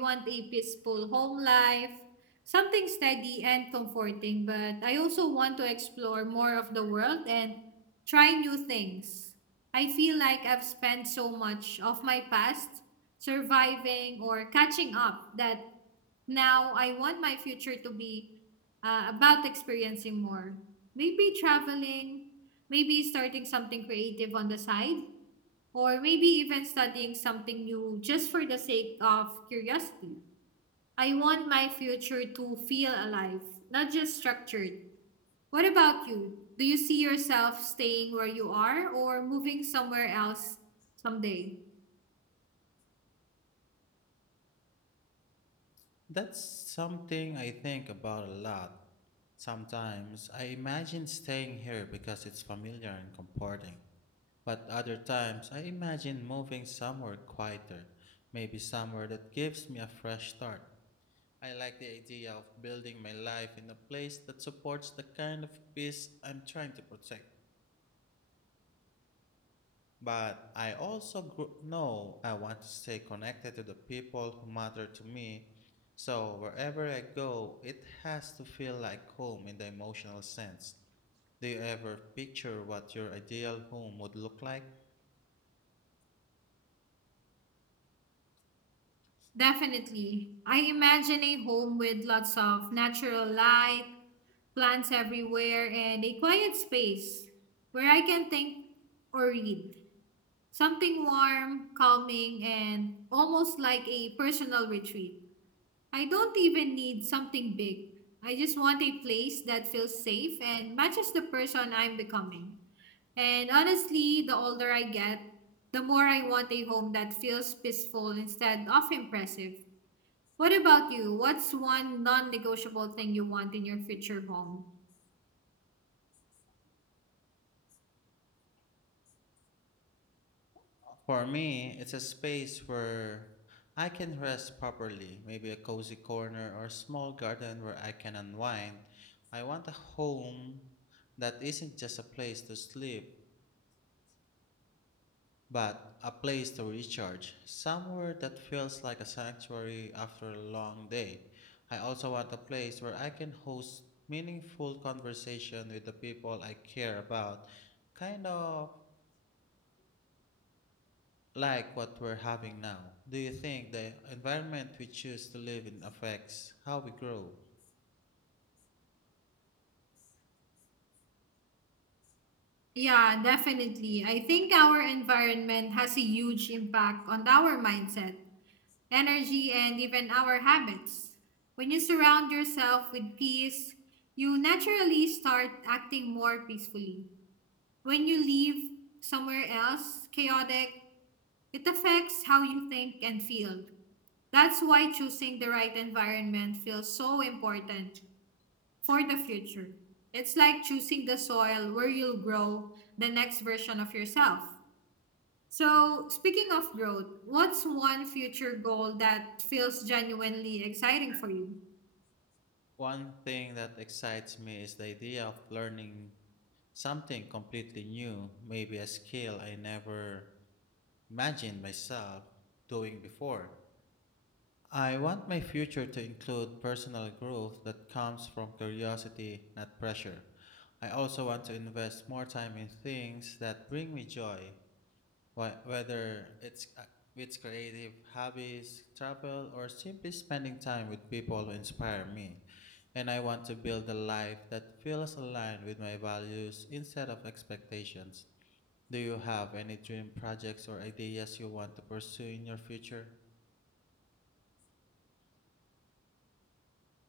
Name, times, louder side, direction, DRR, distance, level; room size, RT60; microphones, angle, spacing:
voice 1, 0.0-1.9 2.5-7.5 8.1-9.2 9.7-12.6 13.2-15.6 16.3-18.2 18.8-20.6 21.0-22.2 22.7-25.0 25.7-30.2 31.0-33.4 33.7-34.7 35.5-36.3 36.6-40.5 41.0-41.5 89.3-93.8 94.6-97.2 97.7-98.5 99.1-99.7 100.5-105.1 105.9-107.8 108.2-112.5 113.2-115.2 115.7-119.5 120.4-124.6 172.8-178.1 178.9-181.0 181.6-183.6 184.2-187.0 187.8-188.6 189.0-190.7 191.6-193.6 194.3-197.9 198.9-199.7 200.1-202.6 203.0-204.4 205.5-209.2 209.5-211.6, right 5 dB, 60° right, 15 dB, 0.6 m, -29 dB
voice 2, 46.1-48.7 49.4-53.8 54.5-60.6 61.4-65.5 65.8-66.7 67.0-67.2 70.0-75.4 76.0-80.7 81.4-84.6 130.8-140.6 140.9-143.0 145.5-145.7 146.0-153.8 154.1-157.7 158.0-158.7 161.3-167.3 212.8-216.1 216.8-220.2 221.1-222.2 222.7-223.5 224.7-234.5 235.4-236.9 237.2-248.2 248.9-253.1, left 4 dB, 40° left, 14 dB, 0.6 m, -40 dB
12.5 x 10.5 x 4.8 m, 0.83 s
head